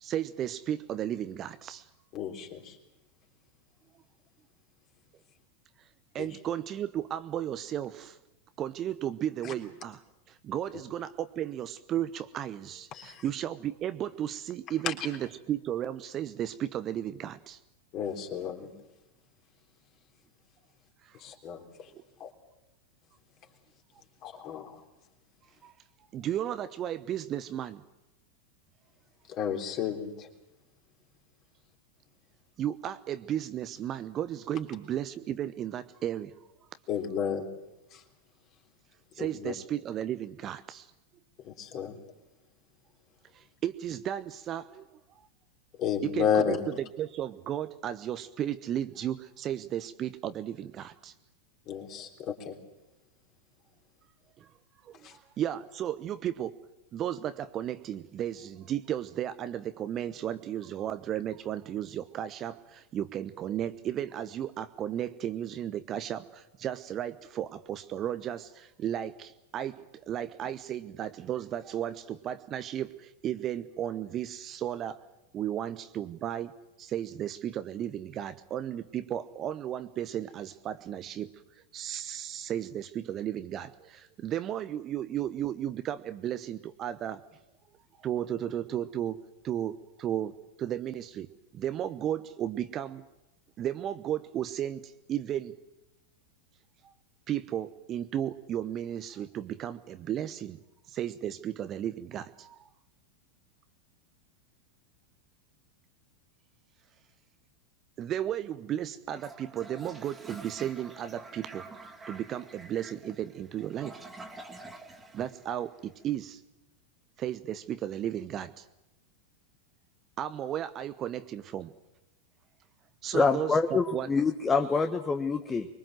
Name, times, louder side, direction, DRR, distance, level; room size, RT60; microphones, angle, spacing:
voice 1, 0.0-1.9 6.1-8.2 8.6-10.0 10.3-17.6 21.0-21.2 21.9-22.0 25.6-25.7 26.1-27.8 32.6-36.3 39.1-40.9 43.3-45.0 46.0-51.1 54.4-54.5 54.8-56.5 56.9-75.0 75.3-76.5 76.8-81.3 81.7-87.2 88.0-91.3 91.5-93.1 93.6-95.6 96.8-96.9 97.3-100.6 100.9-102.7 108.0-111.6 112.1-114.0 115.1-116.4 117.2-118.6 120.2-121.7 123.0-124.1, right 11 dB, 30° right, 12 dB, 0.8 m, -34 dB
voice 2, 2.1-2.8 6.2-6.3 12.9-13.2 14.8-14.9 17.9-18.7 21.2-21.9 22.2-22.3 24.2-24.8 29.3-30.3 36.9-37.5 37.9-38.0 39.2-39.5 41.4-42.0 45.8-46.6 51.7-52.6 55.0-55.2, left 8 dB, 35° left, 3 dB, 3.5 m, -32 dB
Toilet flush, 109.1-116.0, right 3 dB, 15° right, 2.4 m, -47 dB
voice 3, 123.1-125.7, left 4 dB, 15° left, 6 dB, 1.2 m, -26 dB
24.5 x 22.5 x 7.7 m, 0.93 s
figure-of-eight pair, 90°, 0 cm